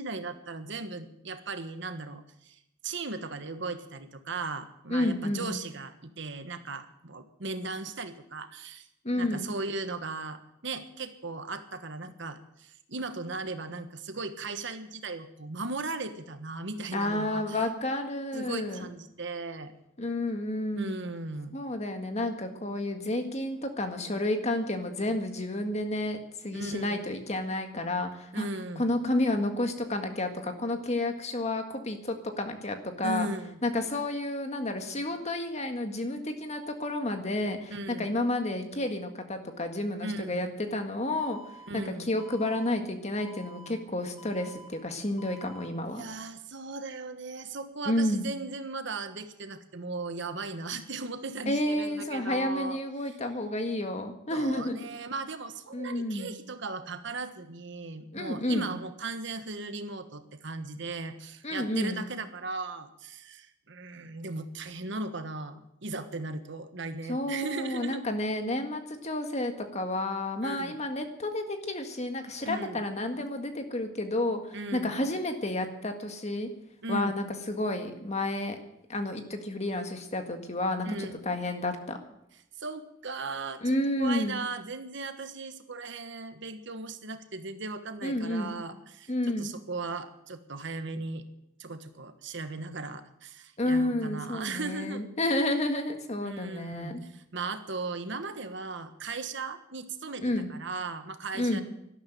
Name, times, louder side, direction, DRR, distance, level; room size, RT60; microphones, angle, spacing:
voice 1, 0.0-8.9 9.2-17.6 18.3-19.7 20.7-21.6 26.5-27.0 28.3-28.8 33.0-33.6 37.7-38.2 40.0-40.5 41.7-42.2 45.9-53.2 54.3-68.0 70.4-70.8 72.4-72.8 74.5-74.9 76.8-77.2 80.8-81.2 82.6-91.2 91.6-95.0 96.2-100.2 100.5-101.6, right 3 dB, 60° right, 9 dB, 1.4 m, -37 dB
voice 2, 4.9-5.6 9.0-9.5 16.9-18.8 20.0-21.0 21.5-28.5 28.8-33.3 33.6-41.4 41.7-46.0 47.9-48.2 51.5-54.8 55.7-56.3 58.1-58.7 61.4-62.0 67.1-76.5 76.9-78.6 78.9-82.0 83.6-84.4 88.0-88.6 89.1-89.5 93.6-97.0 100.2-100.5 101.3-101.6, left 1 dB, 35° left, 6 dB, 1.8 m, -31 dB
Alarm, 41.2-41.7 42.2-42.7 43.2-43.7 44.2-44.7 45.2-45.7, right 2 dB, 70° left, 2.2 m, -49 dB
12.5 x 12.5 x 9.2 m, 0.82 s
head